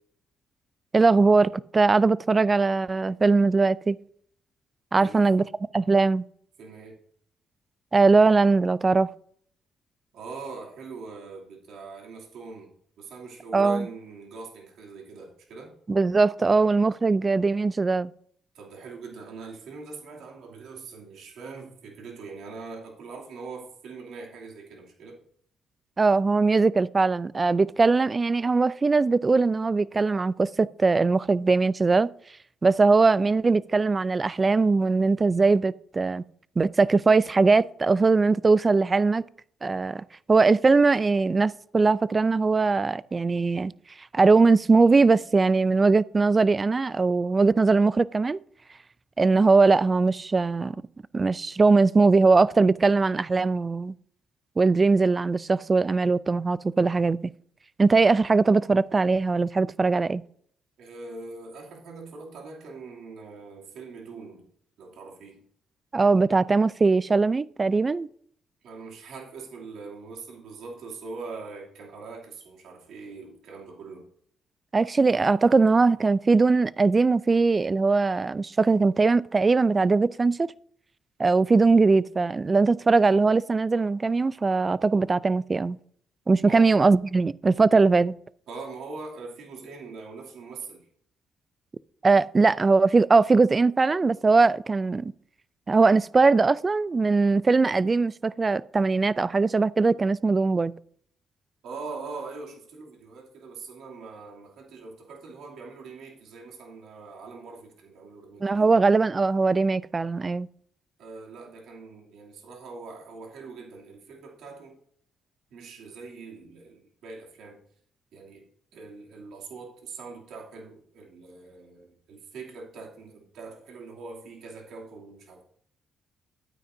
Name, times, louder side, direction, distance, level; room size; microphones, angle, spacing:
voice 1, 0.9-4.0 4.9-5.4 5.7-6.2 7.9-9.1 13.5-13.8 15.9-18.1 26.0-32.1 32.6-36.2 36.6-39.2 39.6-43.7 44.1-48.4 49.2-50.8 51.1-53.9 54.6-57.2 57.8-60.2 65.9-68.1 74.7-80.5 81.2-85.8 86.3-88.1 92.0-95.1 95.7-100.7 108.4-110.5, right 4 dB, 30° right, 0.3 m, -21 dB
voice 2, 5.0-5.5 6.6-7.0 10.1-15.7 18.5-25.2 60.8-64.4 64.8-65.4 68.6-74.1 86.4-86.7 88.5-90.9 101.6-108.7 111.0-114.8 115.5-117.6 118.1-118.5 118.7-125.4, right 4 dB, 75° right, 2.7 m, -42 dB
12.0 x 9.1 x 2.7 m
cardioid pair, 90°, 0 cm